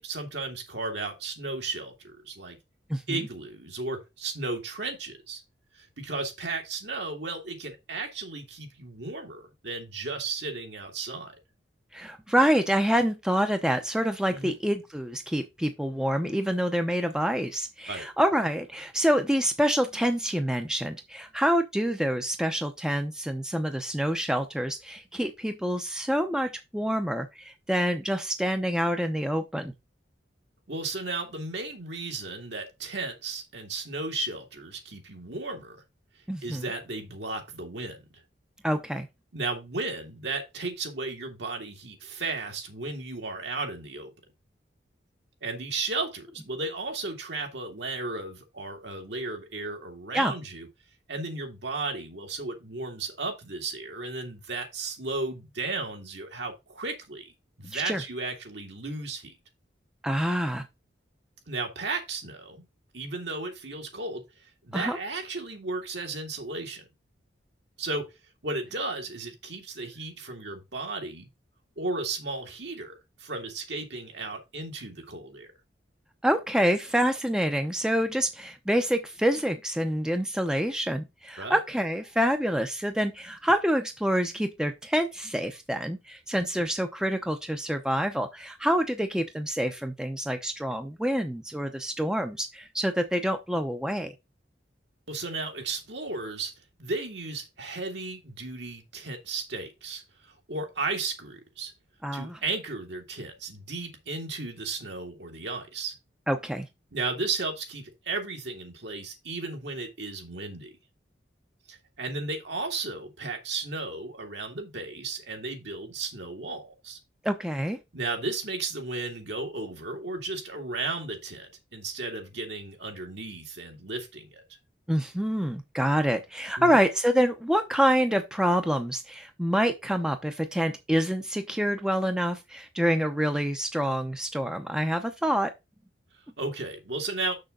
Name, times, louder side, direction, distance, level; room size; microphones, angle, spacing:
voice 1, 0.0-2.6 3.1-5.4 5.7-11.3 14.3-14.6 17.9-18.1 30.7-35.8 36.4-38.1 39.3-44.1 45.4-50.7 51.1-57.3 57.6-59.3 61.5-62.6 62.9-64.2 64.6-66.8 67.8-68.1 68.4-71.3 71.8-75.5 81.4-81.6 95.1-96.5 96.8-101.7 102.1-105.9 106.9-110.7 111.7-117.0 117.9-124.4 126.6-126.8 136.4-137.3, right 3 dB, 70° right, 2.3 m, -34 dB
voice 2, 11.9-29.7 36.3-36.7 38.6-39.1 50.1-50.3 57.6-58.0 60.0-60.6 64.7-65.0 76.2-94.1 102.0-102.4 106.3-106.7 117.2-117.8 124.9-135.5, equal, 5° right, 0.7 m, -27 dB
6.9 x 6.5 x 3.8 m
head